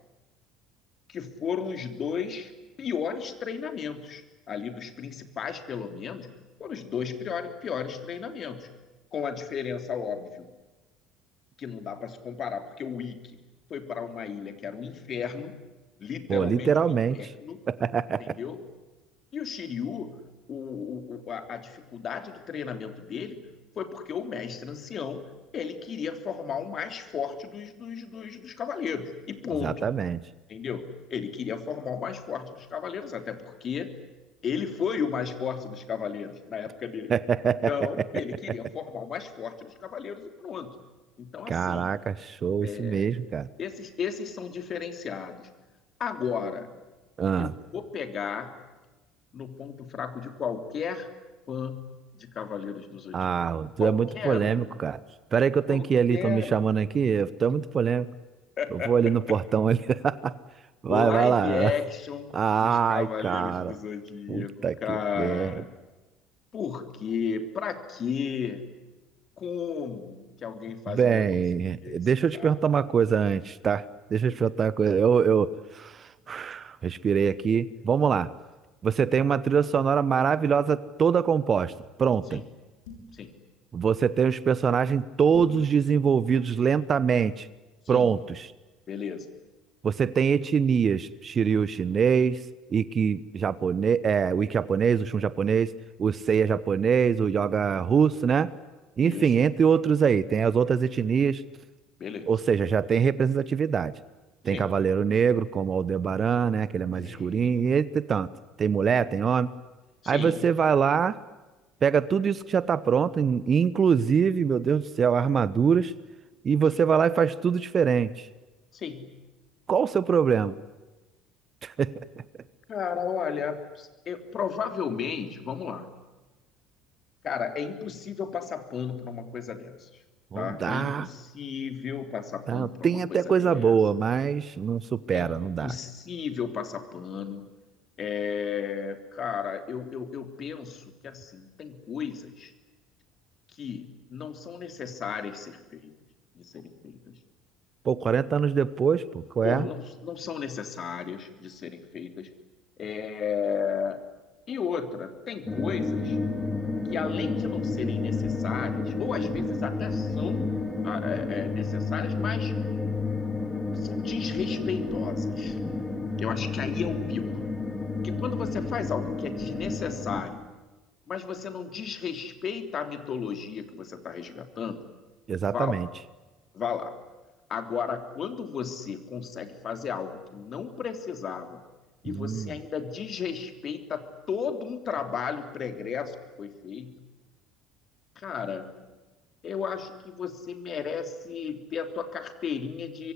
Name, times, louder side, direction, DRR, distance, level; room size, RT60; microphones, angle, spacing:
voice 1, 1.1-2.5 2.8-6.3 6.6-8.7 9.1-10.5 11.6-13.4 13.7-15.6 16.0-17.6 18.2-18.6 19.3-20.2 20.5-23.5 23.7-25.2 25.5-29.8 30.5-34.0 34.4-37.1 37.7-40.8 41.2-41.9 42.6-43.1 43.6-45.5 46.0-46.7 47.4-48.5 49.3-51.1 51.5-53.4 53.8-54.7 55.7-56.6 57.5-57.6 58.6-59.4 60.9-65.8 66.5-68.7 69.4-71.2 71.8-72.0 72.3-72.5 82.3-82.5 83.1-83.4 87.8-88.1 88.9-89.3 99.0-99.3 102.0-102.3 104.5-104.8 107.0-107.7 110.0-110.5 118.7-119.1 122.7-125.9 127.2-129.9 130.3-133.8 135.1-135.3 135.6-137.5 138.0-142.5 143.6-145.9 146.3-147.0 149.4-152.3 152.8-154.0 154.5-156.2 156.9-160.5 160.8-162.5 163.7-165.6 166.2-167.4 168.0-170.5 171.1-174.9 175.4-175.7 176.5-177.0 177.5-181.6 182.0-187.0 188.1-188.8 189.4-193.1, left 7 dB, 40° left, 7 dB, 3.3 m, -34 dB
voice 2, 16.3-17.2 17.7-18.3 29.6-30.2 37.1-37.7 41.5-43.5 47.2-47.5 53.1-55.0 55.3-58.1 58.7-60.3 60.8-61.7 62.3-63.7 64.3-65.5 70.9-73.8 74.1-78.3 78.8-81.7 82.0-82.4 83.7-87.5 87.9-88.5 89.8-92.4 92.7-95.7 96.0-98.5 99.0-101.4 102.3-103.9 104.4-108.3 108.6-109.5 110.1-111.2 111.8-115.9 116.4-118.3 119.7-120.5 121.6-122.0 130.3-131.1 132.5-135.7 147.8-149.7 175.3-175.9 182.1-182.5, right 7 dB, 35° right, 18 dB, 1.0 m, -24 dB
sound 1, 82.8-83.2 85.3-85.7, left 4 dB, 70° left, 6.1 m, -43 dB
sound 2, 155.5-170.2, left 3 dB, 20° left, 4.7 m, -30 dB
24.5 x 23.5 x 9.9 m, 1.1 s
figure-of-eight pair, 60°, 0 cm